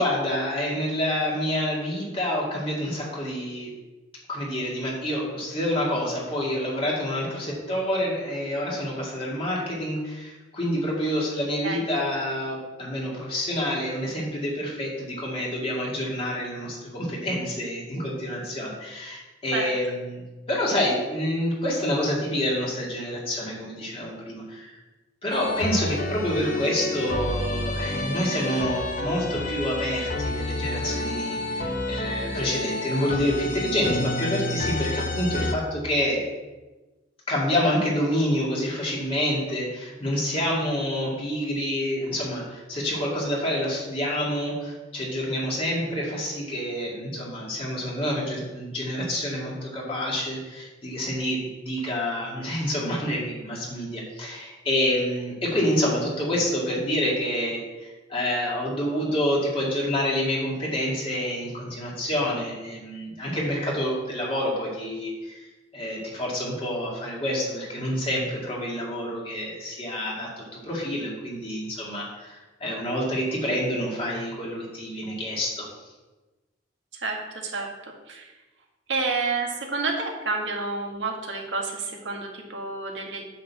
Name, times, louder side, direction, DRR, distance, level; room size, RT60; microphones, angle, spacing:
voice 1, 0.0-3.7 4.3-24.7 25.2-36.3 37.3-65.5 65.7-75.7, equal, 30° left, -4 dB, 2.2 m, -28 dB
sound 1, 25.3-35.5, left 2 dB, 45° left, 0.9 m, -29 dB
voice 2, 77.0-77.7 78.1-78.3 78.9-83.3, right 3 dB, 75° right, 0 dB, 1.7 m, -29 dB
8.5 x 4.1 x 7.1 m, 1.1 s
head